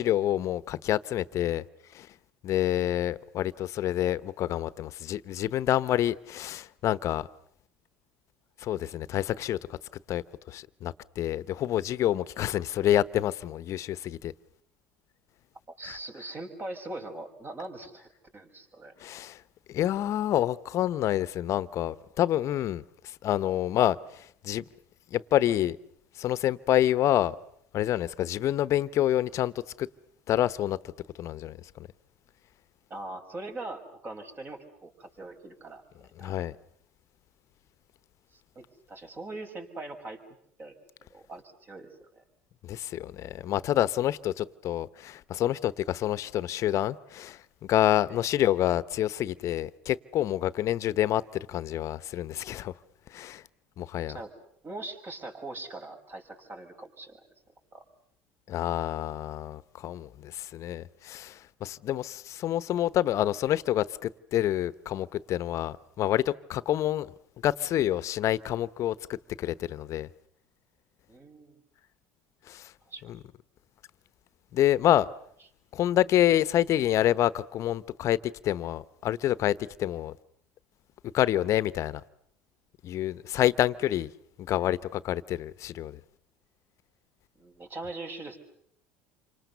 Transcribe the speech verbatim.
資料をもうかき集めて、で割とそれで僕は頑張ってます。じ自分であんまりなんかそうですね、対策資料とか作ったことしなくて、でほぼ授業も聞かずにそれやってますもん、優秀すぎて。す先輩すごいなんか、な、なんでそんなやってるんですかね。いやー、わかんないですね。なんか、多分、あの、まあ、じ、やっぱり、その先輩は、あれじゃないですか、自分の勉強用にちゃんと作ったらそうなったってことなんじゃないですかね。ああ、それが他の人にも結構活用できるからみたいな。はい。確かにそういう先輩のパイプってあるあると強いですよね。ですよね。まあ、ただその人ちょっと、まあ、その人っていうかその人の集団が、の資料が強すぎて、結構もう学年中出回ってる感じはするんですけど、もはや。もしかしたら講師から対策されるかもしれないですね、また。ああ、かもですね。まあ、そでもそもそも多分あのその人が作ってる科目っていうのは、まあ、割と過去問が通用しない科目を作ってくれてるので、うん、確かに。でまあこんだけ最低限やれば過去問と変えてきてもある程度変えてきても受かるよねみたいないう最短距離が割と書かれてる資料で。めちゃめちゃ優秀です。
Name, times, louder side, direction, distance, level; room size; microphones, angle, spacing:
voice 1, 0.0-1.6 1.9-2.1 2.4-7.3 8.6-9.8 10.1-14.3 15.8-16.0 19.0-19.4 19.7-24.6 25.1-25.8 26.1-27.4 27.7-29.9 30.3-30.8 31.1-31.9 36.2-36.6 42.6-52.7 53.1-53.4 53.8-54.2 58.5-67.1 67.4-70.1 72.5-72.7 73.1-73.2 74.5-75.1 75.7-78.2 78.4-80.1 81.0-82.0 82.8-84.1 84.4-86.0, left 12 dB, 55° left, 1.0 m, -28 dB
voice 2, 15.7-18.9 32.9-35.8 36.2-36.3 38.3-40.2 40.6-40.7 41.1-42.2 54.1-54.3 54.6-57.2 57.7-57.8 71.1-71.6 72.9-73.1 87.4-88.4, right 2 dB, 35° right, 5.7 m, -41 dB
28.5 x 26.0 x 6.9 m
hypercardioid pair, 75°, 6 cm